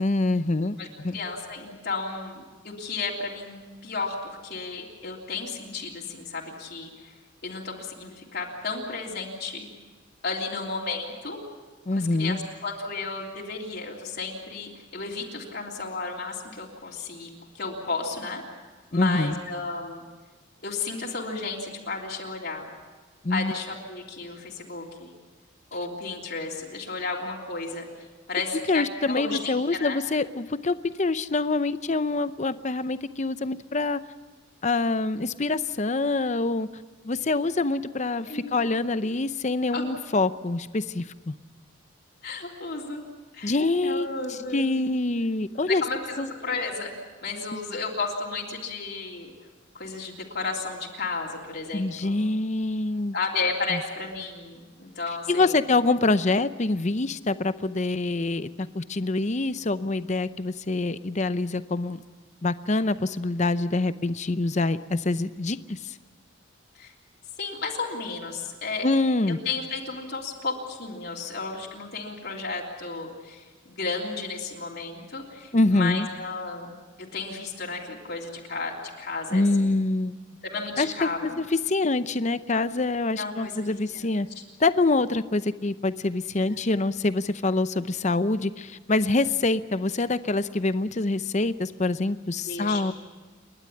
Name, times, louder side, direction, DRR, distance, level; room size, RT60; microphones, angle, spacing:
voice 1, 0.0-0.8 1.0-1.2 11.9-12.4 18.9-19.3 23.2-23.5 28.7-34.0 34.6-36.7 37.0-41.3 43.4-45.8 46.2-46.3 47.5-47.6 51.7-53.2 53.7-53.8 55.3-62.0 62.4-65.9 68.8-69.4 75.5-76.1 79.3-80.2 80.8-84.3 84.6-92.9, left 2 dB, 35° left, 13 dB, 0.7 m, -25 dB
voice 2, 1.1-3.6 3.8-7.1 7.4-9.7 10.2-11.4 11.9-18.4 18.9-20.0 20.6-22.7 23.3-25.1 25.7-27.9 28.3-30.0 38.3-38.5 39.7-39.8 42.2-43.0 43.3-44.9 45.7-46.9 47.2-49.3 49.7-52.2 53.1-55.6 66.7-66.9 67.4-68.9 69.3-79.7 80.4-81.4 83.2-84.1 84.3-84.4 86.5-86.6 92.4-92.9, left 4 dB, 50° left, -2 dB, 3.4 m, -33 dB
29.0 x 12.0 x 9.9 m, 1.3 s
head